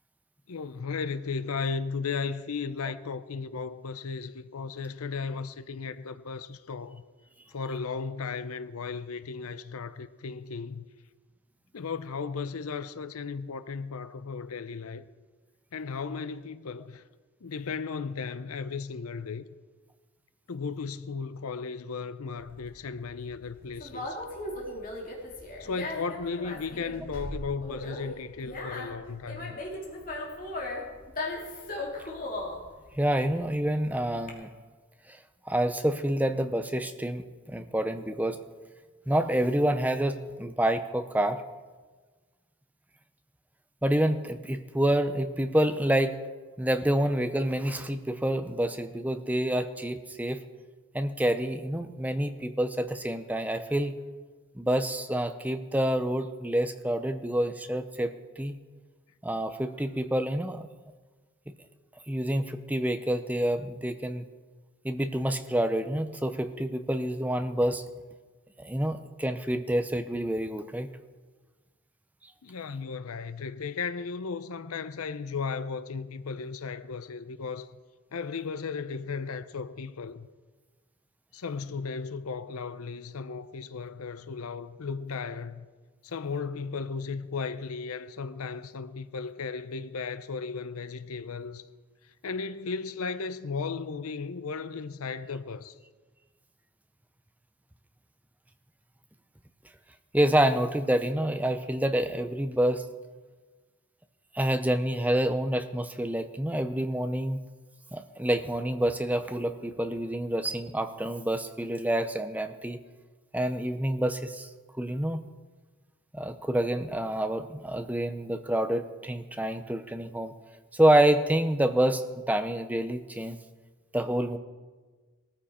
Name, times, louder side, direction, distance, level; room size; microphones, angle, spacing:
voice 1, 0.5-7.0 7.5-10.9 11.7-15.1 15.7-17.1 17.4-19.5 20.5-24.2 25.6-29.6 72.4-77.7 78.1-80.3 81.3-85.7 86.0-91.7 92.0-95.8, left 5 dB, 90° left, 0.6 m, -35 dB
Conversation, 22.4-34.3, left 2 dB, 40° left, 2.6 m, -38 dB
voice 2, 33.0-34.5 35.1-35.2 35.5-38.4 39.1-41.4 43.8-46.2 46.6-50.4 50.9-53.9 54.5-58.6 59.2-60.7 62.1-64.3 64.8-67.8 68.6-70.9 100.1-102.9 104.3-107.4 107.9-112.8 113.3-114.5 114.8-115.2 116.1-120.3 120.7-123.4 123.9-124.4, right 1 dB, 5° right, 0.6 m, -27 dB
20.5 x 14.0 x 4.3 m
head